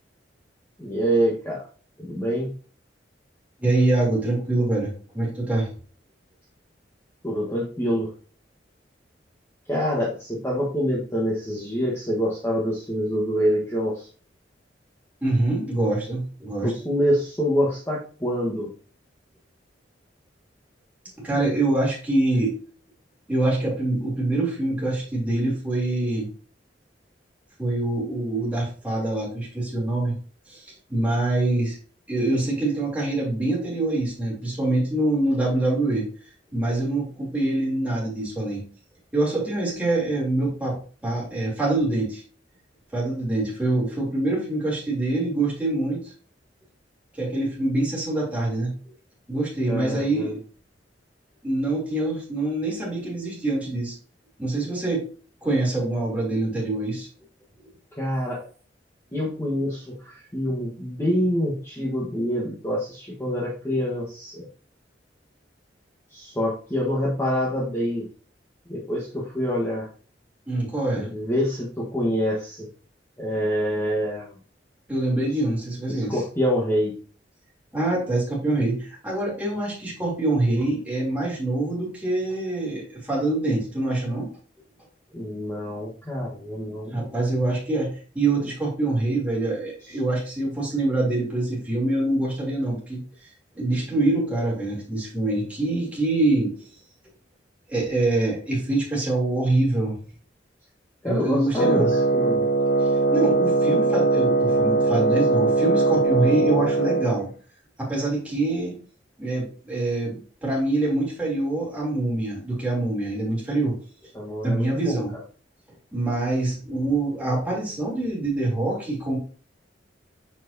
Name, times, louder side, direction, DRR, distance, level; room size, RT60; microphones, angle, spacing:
voice 1, 0.8-1.6 2.0-2.5 7.2-8.1 9.7-14.1 16.6-18.7 49.7-50.3 58.0-58.4 59.1-64.4 66.1-68.1 68.7-69.9 71.0-72.7 73.2-74.3 75.9-76.9 85.1-87.0 101.0-102.4 114.1-115.0, equal, 15° left, -5 dB, 1.4 m, -26 dB
voice 2, 3.6-5.7 15.2-16.7 21.2-22.6 23.3-26.3 27.6-30.1 30.5-31.8 32.1-36.1 36.5-38.6 39.1-40.8 41.0-42.2 42.9-46.1 47.1-48.7 49.3-50.4 51.4-53.9 54.4-55.1 55.4-57.1 70.5-71.1 74.9-76.2 77.7-84.3 86.9-93.0 93.5-96.5 97.7-99.9 101.0-101.9 103.1-107.3 107.8-108.7 109.2-113.8 114.4-115.1 115.9-119.2, right 2 dB, 10° right, -5 dB, 3.2 m, -25 dB
Wind instrument woodwind instrument, 101.5-107.2, right 3 dB, 55° left, 0.5 m, -21 dB
7.0 x 5.9 x 2.8 m, 0.40 s
head